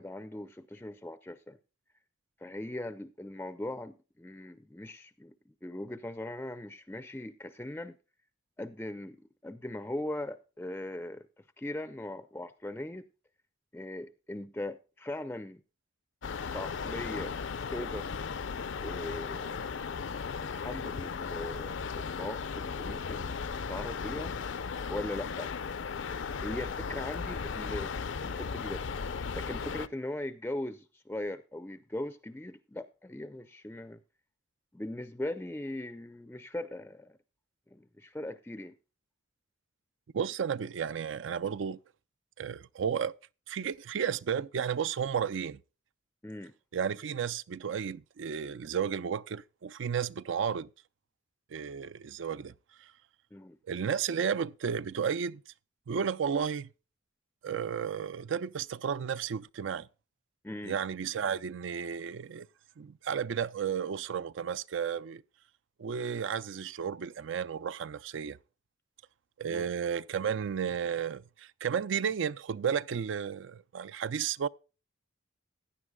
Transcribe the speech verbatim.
عنده ستاشر وسبعتاشر سنة. فهي ال- الموضوع م- مش بوجهة نظري أنا مش ماشي كسنا قد قد ما هو آه، تفكيرا وع- وعقلانية. آه، أنت فعلا كعقلية تقدر آه، تتحمل آه، المواقف اللي ممكن تتعرض ليها ولا لأ. هي الفكرة عندي في ال- في الحتة دي بس. لكن فكرة إن هو يتجوز صغير أو يتجوز كبير لأ، هي مش ما بالنسبة لي مش فارقة، يعني مش فارقة كتير يعني. بص انا ب... يعني انا برضو آه، هو في في اسباب. يعني بص هم رايين. مم. يعني في ناس بتؤيد آه، الزواج المبكر، وفي ناس بتعارض آه، الزواج ده. مم. الناس اللي هي بت... بتؤيد بيقول لك والله آه، ده بيبقى استقرار نفسي واجتماعي، مم. يعني بيساعد ان على بناء آه، اسره متماسكه، ب- ويعزز الشعور بالامان والراحه النفسيه. مم. آه كمان آه كمان دينيا، خد بالك ال- الحديث برضه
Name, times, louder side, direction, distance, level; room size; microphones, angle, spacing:
voice 1, 0.0-1.6 2.4-5.3 5.6-8.0 8.6-13.0 13.7-15.6 16.5-17.3 17.7-18.2 18.8-19.6 20.4-23.3 23.7-24.3 24.9-25.5 26.4-28.9 29.3-34.0 34.7-37.2 37.7-38.7 46.2-46.5 53.3-53.6 60.4-60.8 69.5-69.6, left 1 dB, 10° left, 0.4 m, -40 dB
sound 1, 16.2-29.9, left 5 dB, 70° left, 0.5 m, -36 dB
voice 2, 40.1-41.8 42.4-43.2 43.5-45.6 46.7-50.7 51.5-52.5 52.8-52.9 53.7-55.4 55.9-56.7 57.4-59.9 60.6-62.5 62.8-65.2 65.8-68.4 69.4-74.5, right 7 dB, 70° right, 0.4 m, -33 dB
16.0 x 10.0 x 2.2 m
head